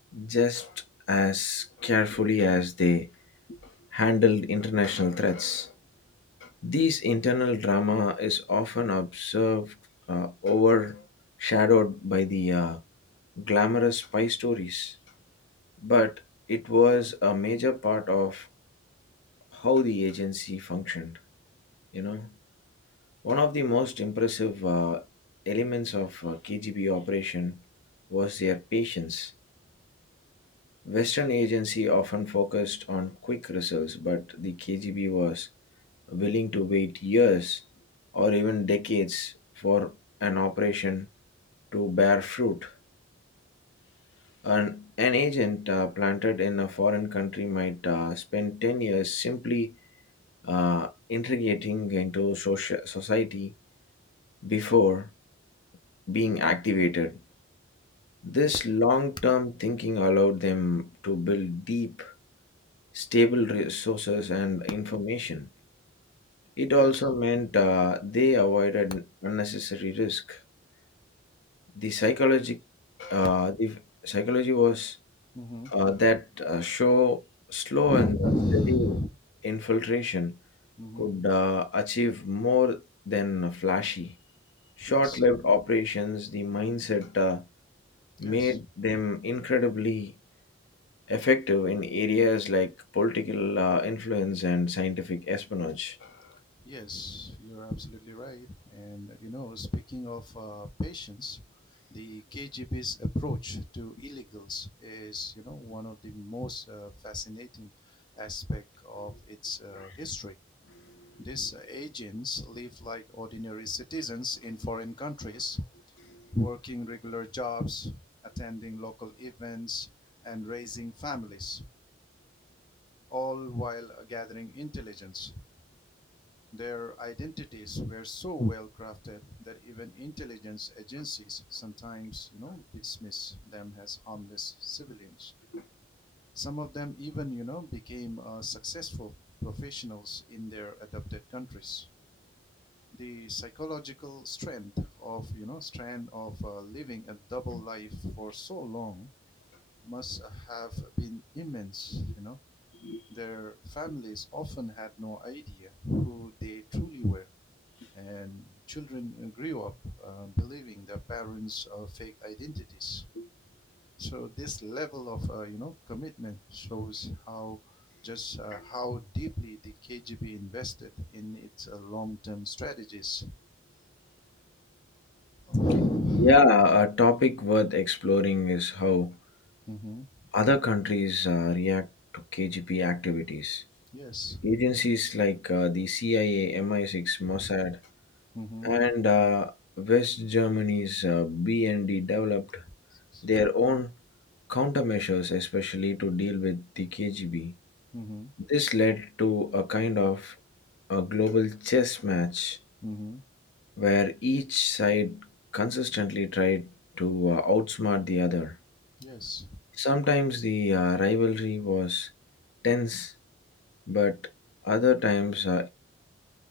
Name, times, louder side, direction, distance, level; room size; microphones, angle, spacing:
voice 1, 0.1-0.7 1.1-3.1 3.9-5.7 6.4-9.7 10.1-11.0 11.4-12.8 13.4-15.0 15.8-16.2 16.5-18.5 19.5-21.1 21.9-22.3 23.2-25.0 25.5-27.6 28.1-29.3 30.8-35.5 36.1-37.6 38.1-40.0 40.2-41.1 41.7-42.7 44.4-49.7 50.4-53.5 54.4-55.1 56.1-57.2 58.2-62.1 62.9-65.5 66.6-70.4 71.7-72.6 73.0-73.7 74.0-75.0 75.7-77.2 77.5-78.3 78.7-78.9 79.4-80.3 81.0-82.8 83.1-84.1 84.8-87.4 88.2-90.1 91.1-96.1 135.5-135.6 152.8-153.0 176.2-179.2 180.3-181.9 182.1-183.6 184.4-187.8 188.6-189.5 189.8-192.6 193.2-193.9 194.5-197.5 198.5-200.3 200.9-202.6 203.8-205.3 205.5-206.7 206.9-208.6 209.8-212.1 212.6-213.1 213.9-214.2 214.6-215.7, left 4 dB, 85° left, 0.8 m, -26 dB
voice 2, 75.3-75.7 77.9-79.1 80.8-81.1 84.8-85.2 88.2-88.6 96.6-101.4 101.9-107.7 108.2-110.4 111.2-115.7 116.3-118.0 118.4-119.9 120.2-121.6 123.1-125.4 126.5-135.3 136.4-139.1 139.4-141.9 143.0-149.1 149.8-152.4 153.1-157.3 157.9-163.1 164.0-167.6 168.0-173.3 175.5-176.3 179.7-180.1 183.9-184.4 187.3-187.5 188.3-188.7 192.9-193.3 197.9-198.3 202.8-203.2 209.0-209.5, left 1 dB, 25° left, 0.6 m, -36 dB
3.7 x 2.2 x 3.0 m
head